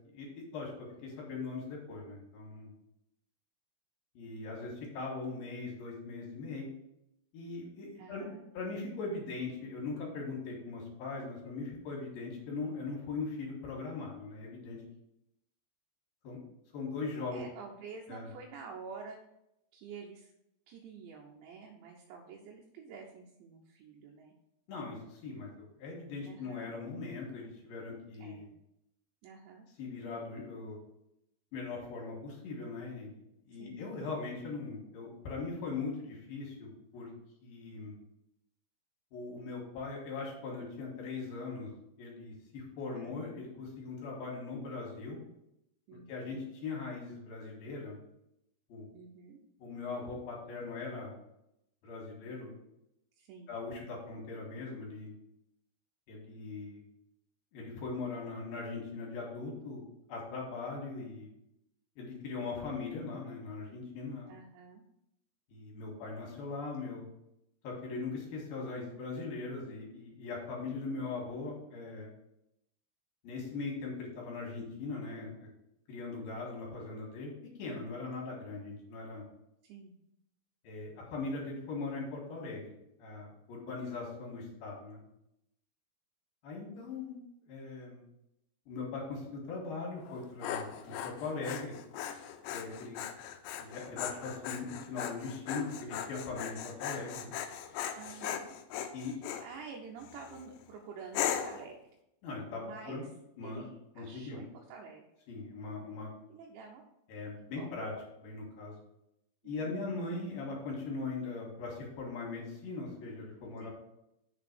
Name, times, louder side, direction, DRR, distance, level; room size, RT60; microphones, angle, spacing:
voice 1, 0.1-0.7 1.0-2.7 4.1-6.7 7.3-8.3 8.5-14.8 16.2-16.4 16.7-17.4 18.1-18.3 24.7-28.4 29.8-30.8 31.5-37.1 37.4-37.9 39.1-41.7 42.0-45.2 46.1-48.0 48.7-48.8 49.6-51.2 51.8-52.5 53.5-55.1 56.1-56.8 57.5-59.8 60.1-61.3 62.0-64.3 65.5-67.0 67.6-72.1 73.2-75.5 75.9-77.3 77.6-79.2 80.6-82.6 83.0-85.0 86.4-87.2 87.5-88.0 88.7-91.8 92.5-93.0 93.6-97.3 98.9-99.1 102.2-103.0 103.4-103.6 104.0-104.4 105.3-106.1 107.1-107.9 108.2-108.7 109.4-113.7, left 3 dB, 65° left, -2 dB, 3.3 m, -40 dB
voice 2, 7.9-8.5 17.3-19.2 19.7-20.3 20.7-24.3 26.2-26.8 28.2-28.5 29.2-29.7 33.6-34.0 42.9-43.2 45.9-46.4 48.9-49.4 53.2-53.6 64.3-64.8 79.6-80.0 97.9-98.6 99.4-101.8 102.5-103.0 103.4-105.0 106.3-106.8 107.5-107.8 109.4-109.9 113.6-113.7, right 5 dB, 90° right, 0 dB, 3.1 m, -49 dB
Dog, 90.0-99.5 100.0-100.4 101.1-101.6, left 9 dB, 85° left, 2.7 m, -38 dB
6.9 x 4.0 x 6.6 m, 0.82 s
omnidirectional pair, 5.0 m